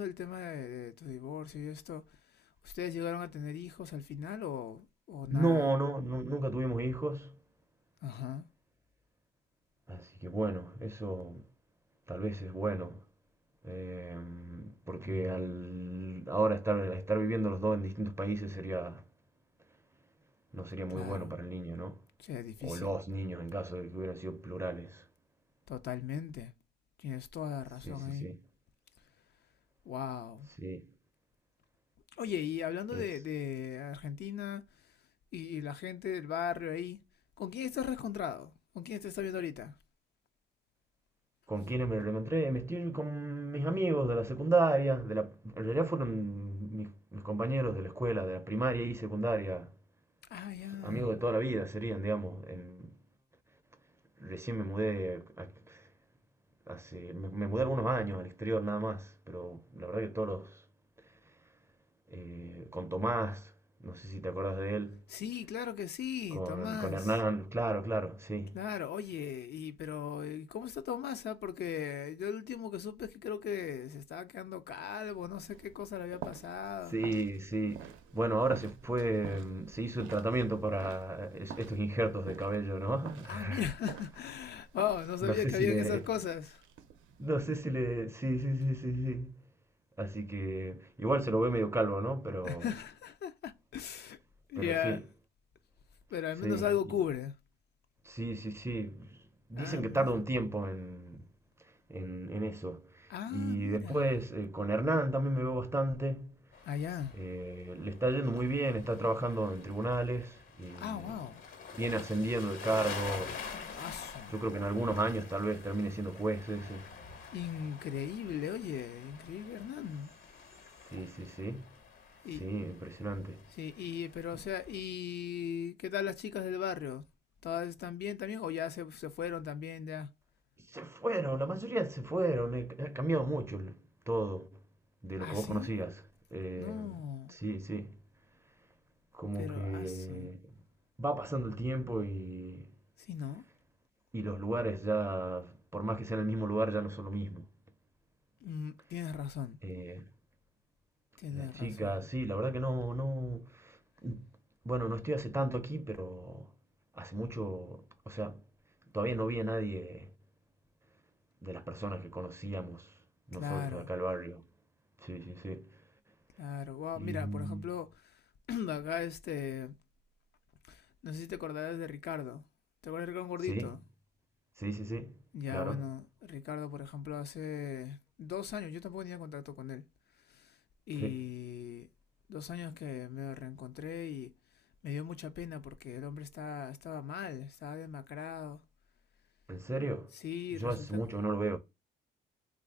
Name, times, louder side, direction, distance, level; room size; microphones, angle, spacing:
voice 1, 0.0-2.0 2.6-5.7 8.0-8.4 20.9-21.3 22.2-22.9 25.7-26.5 27.0-28.3 29.9-30.5 32.1-34.6 35.3-37.0 37.4-39.7 50.3-51.1 65.1-67.1 68.5-76.9 83.3-86.6 92.4-94.2 94.5-95.0 96.1-97.4 99.6-100.1 103.1-104.1 106.7-107.2 110.8-111.4 113.8-114.3 117.3-120.1 122.2-122.4 123.5-127.0 127.4-130.1 135.2-135.7 136.6-137.3 139.4-140.3 143.0-143.4 148.4-149.6 151.2-152.1 163.3-163.9 166.4-168.2 168.5-169.8 170.7-172.4 172.8-173.8 175.3-179.8 180.3-180.5 180.9-181.9 182.3-184.3 184.8-188.6 190.2-191.0, left 9 dB, 55° left, 0.4 m, -38 dB
voice 2, 5.3-7.4 9.9-11.4 12.1-13.0 13.6-19.0 20.5-22.0 22.6-25.1 27.8-28.4 30.6-30.9 32.9-33.1 41.5-49.7 50.8-53.0 54.2-55.9 56.7-60.6 62.1-63.5 63.8-65.0 66.3-68.6 76.9-83.6 85.2-86.0 87.2-89.5 90.0-92.7 94.6-95.0 96.4-96.7 98.0-101.3 101.9-106.4 107.1-111.2 111.7-113.4 114.3-116.9 120.9-121.7 122.3-123.4 130.7-134.6 135.0-136.0 136.3-137.0 137.3-138.0 139.1-140.5 141.0-142.7 144.1-147.5 149.6-150.1 151.3-154.3 154.6-156.5 156.9-158.4 158.9-160.1 161.4-162.9 163.3-164.4 165.0-165.8 167.0-167.7 173.4-173.7 174.6-175.2 175.5-175.9 181.0-181.2 189.5-190.1 190.5-191.6, right 1 dB, 15° right, 0.5 m, -34 dB
sound 1, 75.0-87.3, right 8 dB, 80° right, 0.5 m, -49 dB
sound 2, 106.5-124.8, left 5 dB, 80° left, 1.4 m, -48 dB
3.1 x 2.5 x 3.4 m
cardioid pair, 90°, 20 cm